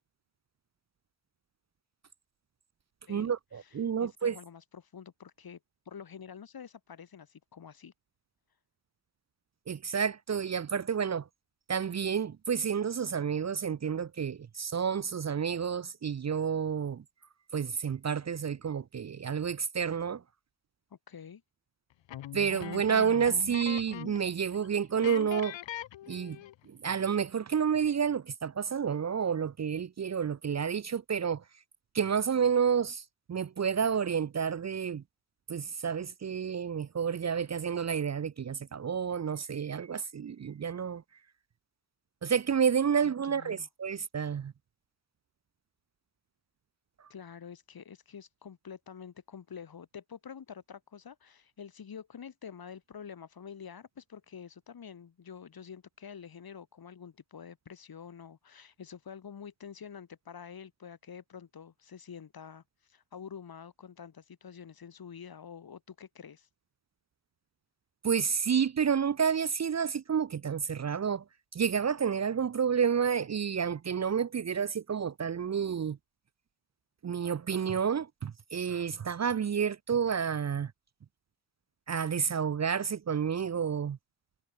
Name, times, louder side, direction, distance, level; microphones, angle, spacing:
voice 1, 3.1-4.4 9.7-11.3 11.7-17.0 17.5-20.2 22.3-25.6 26.1-26.4 26.7-31.4 31.9-35.0 35.5-41.0 42.2-44.5 68.0-71.2 71.5-76.0 77.0-80.7 81.9-84.0, right 7 dB, 35° right, 0.8 m, -30 dB
voice 2, 4.0-5.6 5.8-7.9 20.9-21.4 43.0-43.7 47.1-62.6 62.9-66.5, left 7 dB, 55° left, 3.2 m, -47 dB
sound 1, 22.1-24.3 24.5-24.7 25.0-26.7, left 13 dB, 85° left, 1.4 m, -41 dB
cardioid pair, 85°, 44 cm